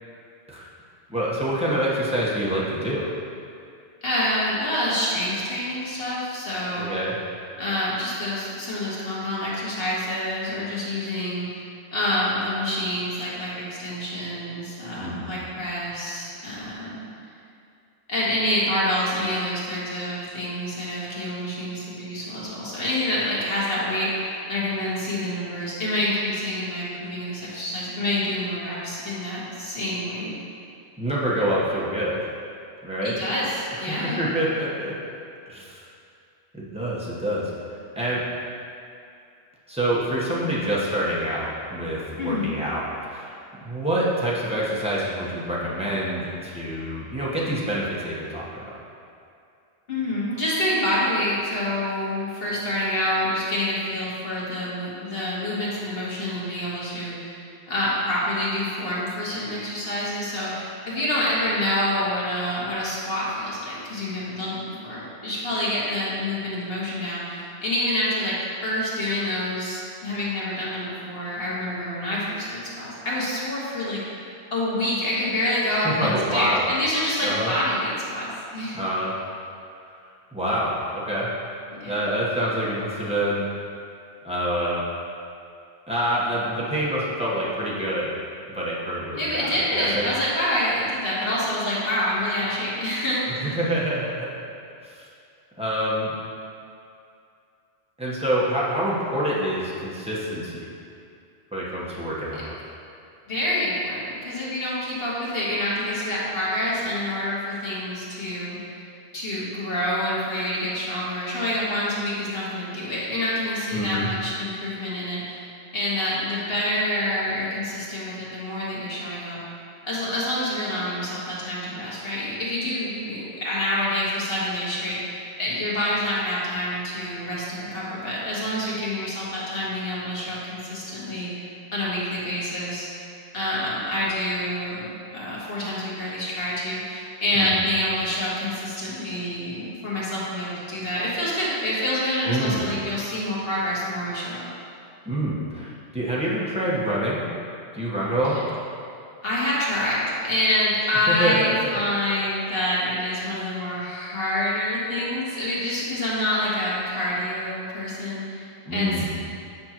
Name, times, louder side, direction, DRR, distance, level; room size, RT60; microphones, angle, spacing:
voice 1, 1.1-3.1 6.7-7.2 15.0-15.3 31.0-32.3 32.8-33.2 33.9-34.9 35.5-35.9 36.5-37.5 38.0-38.2 39.7-48.6 75.7-76.6 77.2-77.5 78.7-79.1 80.3-81.3 81.9-83.5 84.2-84.8 85.9-88.1 88.5-90.1 93.3-94.3 94.8-95.1 95.6-96.1 98.0-100.6 101.5-102.5 113.7-114.1 137.3-137.5 142.2-142.6 145.0-147.3 147.7-148.4 151.1-151.6 158.7-159.1, right 1 dB, 5° right, -7 dB, 1.0 m, -26 dB
voice 2, 4.0-7.0 7.6-11.6 11.9-17.0 18.1-30.3 33.0-34.3 42.2-42.5 49.9-68.4 68.6-74.0 74.5-78.3 78.5-78.8 81.7-81.9 89.1-93.5 102.3-102.4 103.3-108.9 109.1-115.4 115.7-119.4 119.8-131.5 131.7-133.0 133.3-144.5 148.3-148.4 149.2-159.1, left 1 dB, 65° left, -7 dB, 1.6 m, -27 dB
8.6 x 5.2 x 3.0 m, 2.5 s
omnidirectional pair, 1.1 m